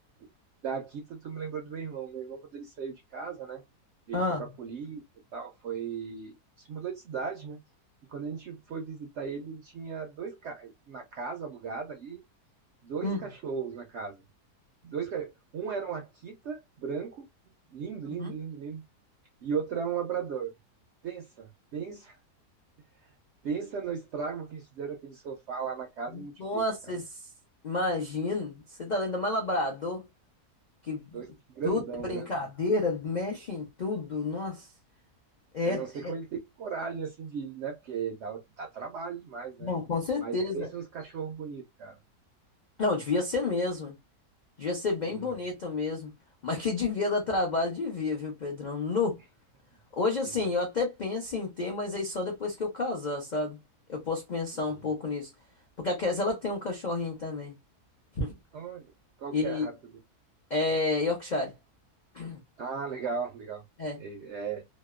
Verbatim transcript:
Da Akita, tu me lembrou do meu irmão. Meu irmão, quando ele saiu de casa, né? Ele foi pra Ah, polícia e tal, foi. Se mudou de cidade, né? E quando a gente foi visitar ele, ele tinha dois ca... na casa alugada ali, dois hum, cachorros na casa. Dois ca... Um era um Akita branco, lindo, lindo, uhum. lindo, lindo. E outro era um labrador. Pensa, pensa, pensa no estrago que eles fizeram aquele sofá lá na casa e multiplica, Nossa, cara. es- imagina, você tá ainda mais labrador, que Dois tudo é grandão, né? brincadeira, mexe em tudo, nossa. Eu não sei É, como é, ele teve coragem, assim, de, né? Porque dá, dá trabalho demais, né? não, com Mas certeza. pensa nos cachorros bonitos, cara. Não, devia ser mesmo. Devia ser bem Uhum. bonito mesmo. Mas que devia dar trabalho, devia, viu, Pedrão? Nu. Hoje, assim, eu até penso em ter, mas aí só depois que eu casar, sabe? Eu posso pensar um pouco nisso. Porque a Kes, ela tem um cachorrinho também. Olha, qual que é a E raça dele? é Yorkshire. Ah, legal, legal. É. É, é,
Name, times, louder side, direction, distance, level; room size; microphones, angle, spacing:
voice 1, 0.6-3.6 4.1-5.0 5.3-7.6 8.1-12.2 12.8-14.2 14.8-17.3 17.7-18.8 19.4-20.5 21.0-22.2 23.0-23.1 23.4-26.9 31.1-31.3 31.6-32.3 35.6-39.7 40.2-42.0 45.1-45.3 50.2-50.4 58.5-58.8 59.2-60.0 62.6-63.6 64.0-64.6, right 6 dB, 75° right, 0.6 m, -36 dB
voice 2, 4.1-4.5 13.0-13.2 18.2-18.3 26.1-27.2 27.6-30.0 30.8-31.0 31.6-34.7 35.5-36.1 39.6-40.7 42.8-43.9 44.6-46.1 46.4-49.2 49.9-53.6 53.9-55.3 55.8-57.5 58.2-58.3 59.3-59.7 60.5-61.5 62.1-62.4 63.8-64.0, left 3 dB, 75° left, 0.4 m, -30 dB
2.8 x 2.0 x 2.2 m
omnidirectional pair, 1.7 m